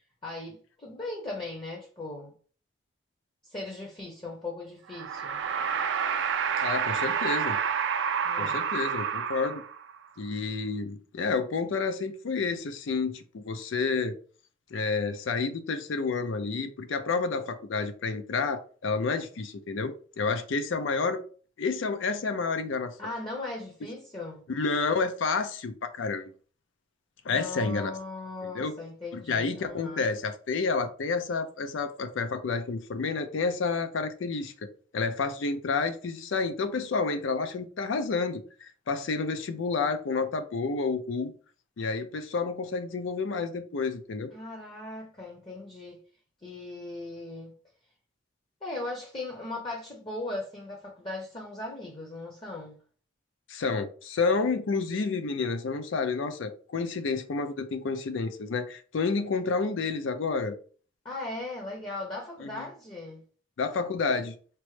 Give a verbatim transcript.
Aí tudo bem também, né? Tipo, ser difícil, é um pouco difícil. Ah, com certeza, com É. certeza, eu concordo. E é, o ponto era sempre foi esse, assim, tipo, você é, sair do terceiro ano ali, porque a prova da faculdade para entrar, ela não é difícil, entendeu? Eu acho que esse é o maior, esse é, o- essa é a maior enganação. Ah, não é difícil? Não é fácil pra caramba. Essa é a enganação, entendeu? Nossa, Porque entendi. aí que Aham. acontece, a FEI, ela tem essa, essa, foi a faculdade que eu me formei, né? Tem essa característica. Ela é fácil de entrar e difícil de sair. Então o pessoal entra lá achando que tá arrasando. Passei no vestibular com nota boa, o RU, e aí o pessoal não consegue desenvolver mais depois, entendeu? Caraca, entendi. E é, eu acho que tem uma parte boa assim da faculdade são os amigos, não são? São, são, inclusive, meninas, você não sabe, nossa, coincidência, como a vida tem coincidências, né? Tô indo encontrar um deles agora, Ah, é, legal. Da uhum, faculdade? da faculdade.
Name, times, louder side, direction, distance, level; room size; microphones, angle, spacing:
voice 1, 0.2-2.3 3.5-5.4 8.2-8.6 23.0-24.4 27.3-30.1 44.3-46.0 46.4-47.5 48.6-52.8 61.0-63.2, left 2 dB, 25° left, 0.6 m, -38 dB
sound 1, 4.9-10.0, right 7 dB, 70° right, 0.3 m, -29 dB
voice 2, 6.6-7.6 8.4-9.6 10.2-14.2 14.7-21.2 21.6-23.1 24.5-26.3 27.2-27.9 28.4-28.8 29.1-34.5 34.9-41.3 41.8-44.3 53.5-60.6 62.4-62.7 63.6-64.3, left 4 dB, 85° left, 0.4 m, -30 dB
4.5 x 2.0 x 3.1 m
head